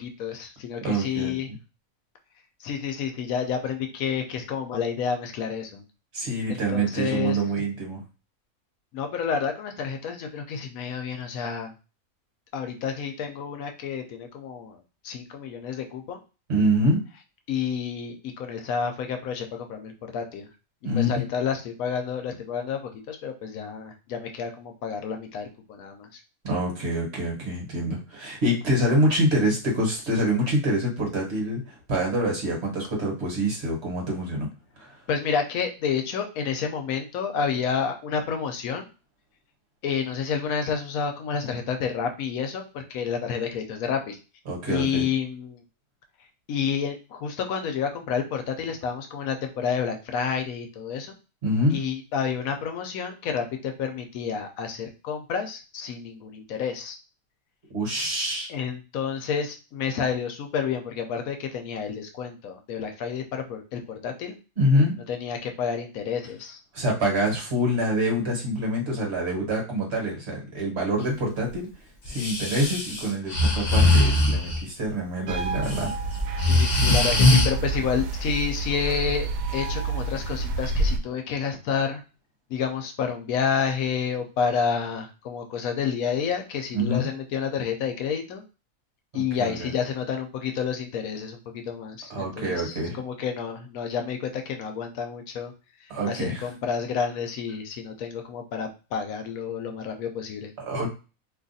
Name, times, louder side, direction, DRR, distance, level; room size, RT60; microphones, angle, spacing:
voice 1, 0.0-1.5 2.6-5.8 6.5-7.4 8.9-11.7 12.5-16.2 17.5-20.5 21.0-26.1 35.1-38.8 39.8-44.2 44.7-45.6 46.5-51.1 51.7-57.0 58.5-64.4 65.1-66.6 76.4-82.0 82.5-88.4 89.1-95.5 96.1-100.5, left 6 dB, 80° left, 5 dB, 1.1 m, -30 dB
voice 2, 0.8-1.6 6.1-8.0 16.5-17.0 20.8-21.1 26.4-34.5 34.8-35.0 44.5-45.0 51.4-51.8 57.7-58.5 64.6-64.9 66.7-71.7 72.0-75.9 86.7-87.1 89.1-89.7 92.1-92.9 95.9-96.5 100.6-100.9, equal, 50° right, 0 dB, 1.4 m, -26 dB
Breathing, 72.1-74.6 75.4-75.8 76.2-77.5, left 2 dB, 40° left, 0.7 m, -20 dB
sound 1, 75.3-81.0, right 2 dB, 80° right, 1.1 m, -29 dB
2.8 x 2.4 x 3.9 m, 0.32 s
omnidirectional pair, 1.5 m